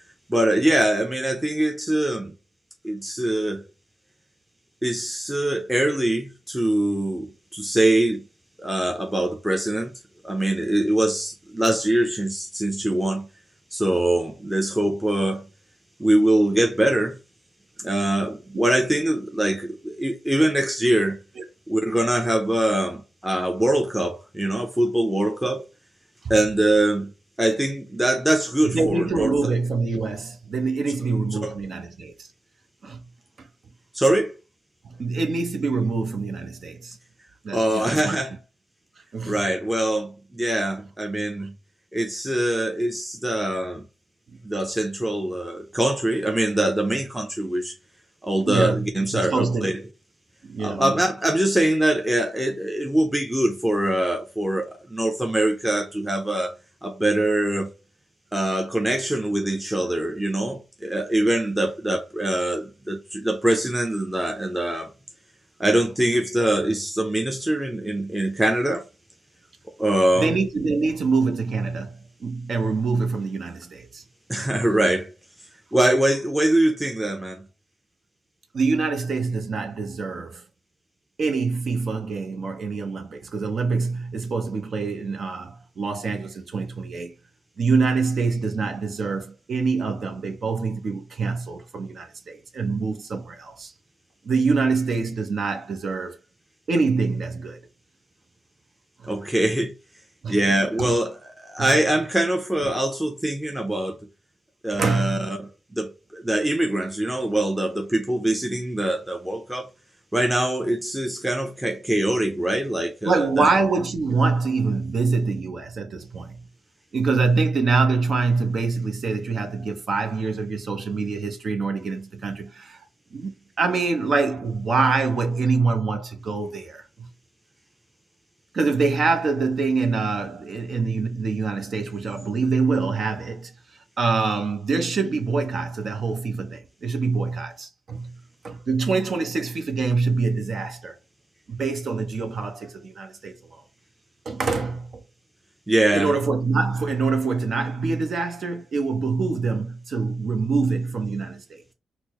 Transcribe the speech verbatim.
But uh, yeah, I mean, I think it's um, it's uh, it's uh, early to to say uh, about the president. I mean, it, it was last year since since she won, so let's hope uh, we will get better. Uh, what I think, like e- even next year, we're gonna have a, a World Cup, you know, a football World Cup, and uh, I think that that's good They for need to North. remove it from the U S. Then it needs to be removed So, from the United States. sorry. It needs to be removed from the United States. That, you know, that's my Uh, right. Well, yeah. I mean, it's uh, it's the the central uh, country. I mean, the the main country which all yeah. the games It's are, are hosted. played. Uh, Yeah. I'm, I'm I'm just saying that uh, it it will be good for uh, for North America to have a a better uh, connection with each other. You know, uh, even the the uh, the, the president and the and the I don't think if the is the minister in in, in Canada. They Um, need to they need to move it to Canada and remove it from the United States. right. Why why why do you think that, man? The United States does not deserve any FIFA game or any Olympics because Olympics is supposed to be played in uh, Los Angeles in twenty twenty-eight. The United States does not deserve any of them. They both need to be canceled from the United States and moved somewhere else. The United States does not deserve anything that's good. Okay. Yeah. Well, I am kind of uh, also thinking about uh, the the immigrants. You know, well, the, the people visiting the, the World Cup right now. It's it's kind of cha- chaotic, right? Like Like, uh, the why would you want to even visit the U S at this point? Because I think that now they're trying to basically say that you have to give five years of your social media history in order to get into the country. I mean, like, why would anyone want to go there? Because if they have the, the thing in uh in, in the Uni- the United States, which I believe they will have it, um, there should be boycotts of that whole FIFA thing. There should be boycotts. The twenty twenty-six FIFA game should be a disaster based on the geopolitics of the United States alone. In yeah. order for it to not for in order for it to not be a disaster, it will behoove them to remove it from the United States.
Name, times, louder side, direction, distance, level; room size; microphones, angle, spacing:
voice 1, 0.3-2.4 2.8-3.6 4.8-8.3 8.6-9.9 10.2-13.3 13.7-15.5 16.0-17.2 17.8-21.2 21.7-25.7 26.3-27.1 27.4-29.3 31.4-31.5 33.9-34.3 37.5-38.3 39.3-41.5 41.9-43.9 44.4-47.7 48.2-49.7 50.6-56.5 56.8-57.7 58.3-64.9 65.6-68.9 69.8-70.3 74.3-75.1 75.7-77.5 99.0-99.7 100.3-101.2 101.4-104.0 104.6-105.4 105.7-109.7 110.1-113.5 145.7-146.1, right 1 dB, 10° right, 0.7 m, -23 dB
voice 2, 28.6-32.3 32.8-33.1 33.4-33.5 34.8-37.0 37.4-38.2 39.1-39.4 44.3-44.4 48.5-49.7 50.4-50.9 70.1-74.0 74.4-74.5 78.5-80.4 81.2-87.1 87.6-93.7 94.2-96.2 96.7-97.6 99.0-99.1 100.2-100.9 101.6-101.8 104.7-105.2 113.0-116.4 116.9-122.8 123.1-123.3 123.6-127.1 128.5-133.5 134.0-138.2 138.4-141.0 141.5-143.6 144.3-145.0 145.9-151.7, right 4 dB, 60° right, 0.7 m, -25 dB
4.3 x 2.0 x 2.9 m
cardioid pair, 65°, 0 cm